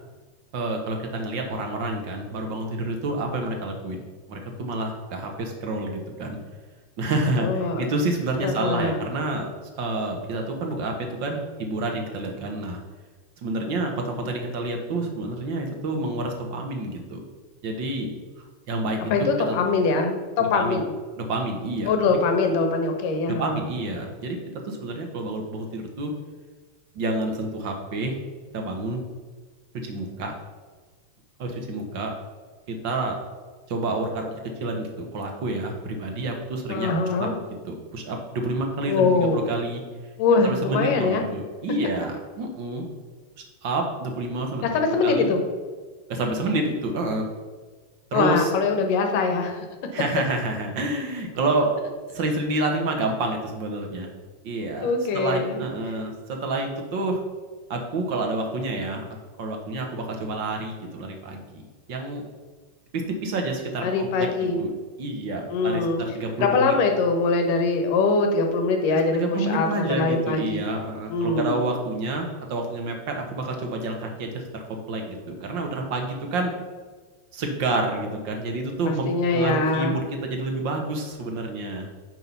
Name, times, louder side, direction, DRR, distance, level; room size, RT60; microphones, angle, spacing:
voice 1, 0.5-4.0 4.3-6.4 7.0-9.5 9.8-12.8 13.4-17.2 17.6-18.1 18.7-19.5 20.4-20.8 21.2-22.2 23.3-24.4 24.7-26.1 26.9-28.1 28.5-29.0 29.8-30.3 31.4-32.1 32.7-33.2 33.7-34.3 34.6-36.9 37.2-37.3 37.6-39.8 40.3-42.8 43.6-45.4 46.1-47.3 48.1-48.5 49.9-51.7 52.1-54.1 54.4-57.2 57.7-61.6 61.9-62.2 62.9-64.3 64.6-64.7 65.0-66.7 68.9-76.5 77.3-81.9, right 2 dB, 45° right, 3 dB, 1.3 m, -28 dB
voice 2, 7.4-7.8 8.4-9.0 19.1-20.9 21.9-23.6 36.7-37.3 38.9-39.5 40.2-41.2 44.7-45.4 48.1-49.6 54.8-55.6 63.8-64.7 65.5-66.0 66.4-70.7 71.1-71.6 78.8-79.9, left 3 dB, 45° left, 4 dB, 1.1 m, -23 dB
5.4 x 4.7 x 5.5 m, 1.4 s
figure-of-eight pair, 90°, 0 cm